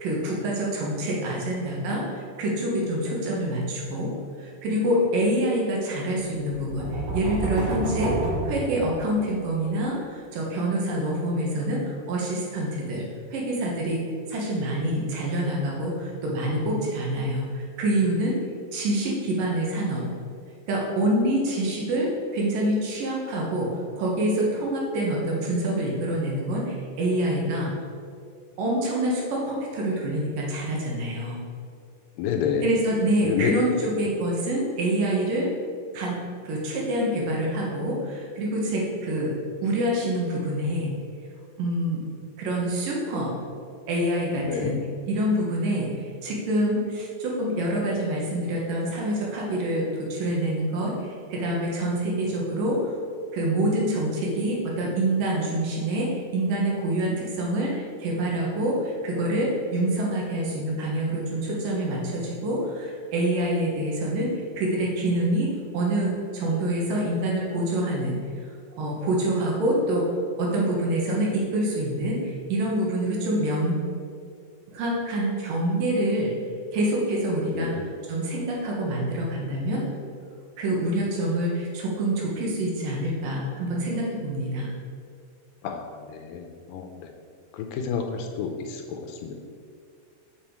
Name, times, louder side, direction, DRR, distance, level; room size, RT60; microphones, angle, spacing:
voice 1, 0.0-4.1 4.4-8.1 8.5-13.1 13.3-14.0 14.3-18.4 18.7-20.1 20.7-23.7 24.0-27.7 28.6-31.4 32.6-35.5 35.9-36.2 36.4-39.3 39.6-40.9 41.6-42.0 42.4-43.3 43.9-44.8 45.1-45.9 46.2-50.9 51.3-52.8 53.3-64.3 64.6-68.2 68.8-70.1 70.4-73.8 74.7-76.3 76.7-79.9 80.6-84.7, right 1 dB, 75° right, -2 dB, 3.0 m, -26 dB
sound 1, 6.4-9.4, right 2 dB, 55° right, 2.8 m, -29 dB
voice 2, 32.2-32.6 33.2-33.5 44.4-44.7 77.5-77.9 85.6-85.8 86.1-86.9 87.7-88.5 89.2-89.3, left 7 dB, 85° left, 4 dB, 2.3 m, -28 dB
7.3 x 6.5 x 4.7 m, 2.2 s
omnidirectional pair, 4.1 m